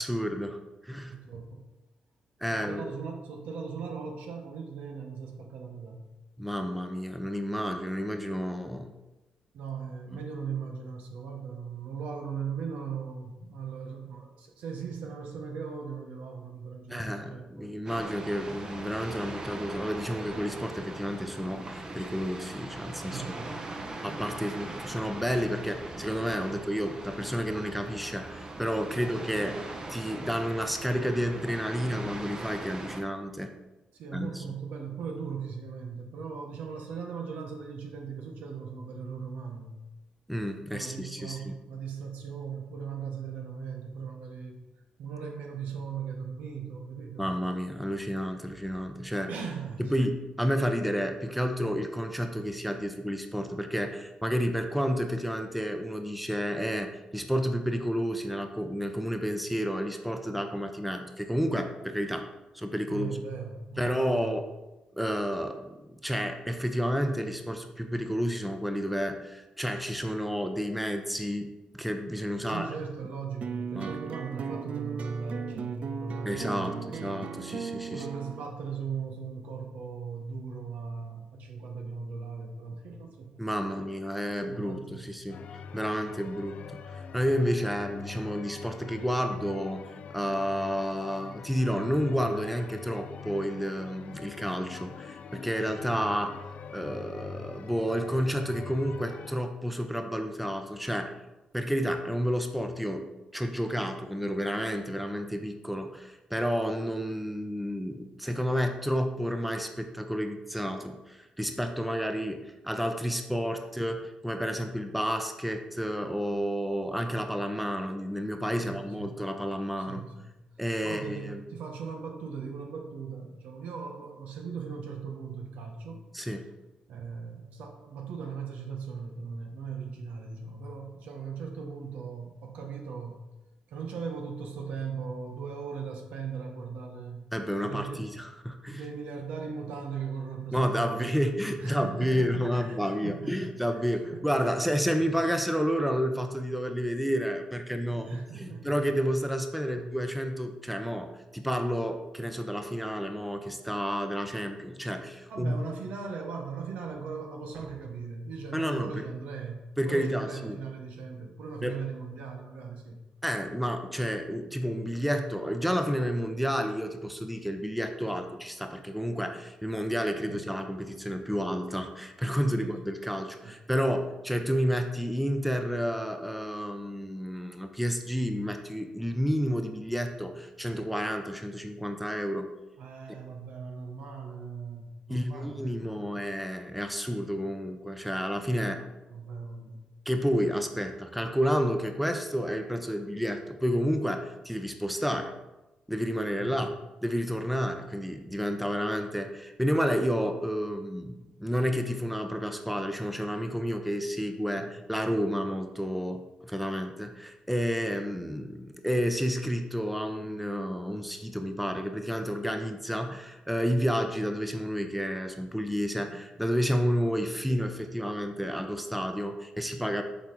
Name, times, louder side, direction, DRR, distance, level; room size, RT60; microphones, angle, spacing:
voice 1, 0.0-1.1 2.4-2.9 6.4-9.0 10.1-10.2 16.9-23.4 24.0-29.6 29.9-33.5 34.1-34.4 40.3-41.5 47.2-49.3 49.8-62.3 62.5-63.2 63.8-64.4 64.9-65.7 66.0-72.7 73.7-73.9 76.3-78.0 83.4-85.4 85.7-96.4 96.7-101.1 101.5-103.1 103.3-120.1 120.6-121.4 126.1-126.5 137.3-138.8 140.5-155.6 158.5-159.0 159.8-160.6 161.6-161.8 163.2-182.5 185.1-188.8 190.1-195.3 195.9-196.7 197.0-220.0, equal, ahead, 5 dB, 0.7 m, -30 dB
voice 2, 1.1-1.7 2.5-6.1 9.5-17.7 23.0-23.7 26.5-26.6 29.0-29.1 33.9-39.8 40.7-44.6 45.0-47.4 49.3-49.9 62.9-64.4 72.4-77.0 77.9-83.3 83.7-83.9 84.4-85.1 86.2-86.3 95.9-96.0 118.6-119.2 119.8-120.4 120.8-126.0 126.9-133.2 133.7-137.3 137.6-138.1 138.7-141.2 141.6-144.6 147.9-148.8 149.7-149.9 155.3-163.0 168.1-168.2 170.3-170.4 171.3-171.4 172.6-172.7 173.4-173.5 182.8-186.3 188.6-188.8 189.1-189.9 196.4-196.6 204.5-204.8, right 5 dB, 85° right, 3 dB, 0.9 m, -39 dB
sound 1, 17.9-33.0, right 2 dB, 35° right, 0.9 m, -40 dB
sound 2, 73.4-78.5, right 6 dB, 60° right, 0.4 m, -37 dB
sound 3, 85.3-99.3, left 6 dB, 70° left, 0.3 m, -44 dB
7.0 x 3.8 x 3.9 m, 1.0 s
cardioid pair, 70°, 2 cm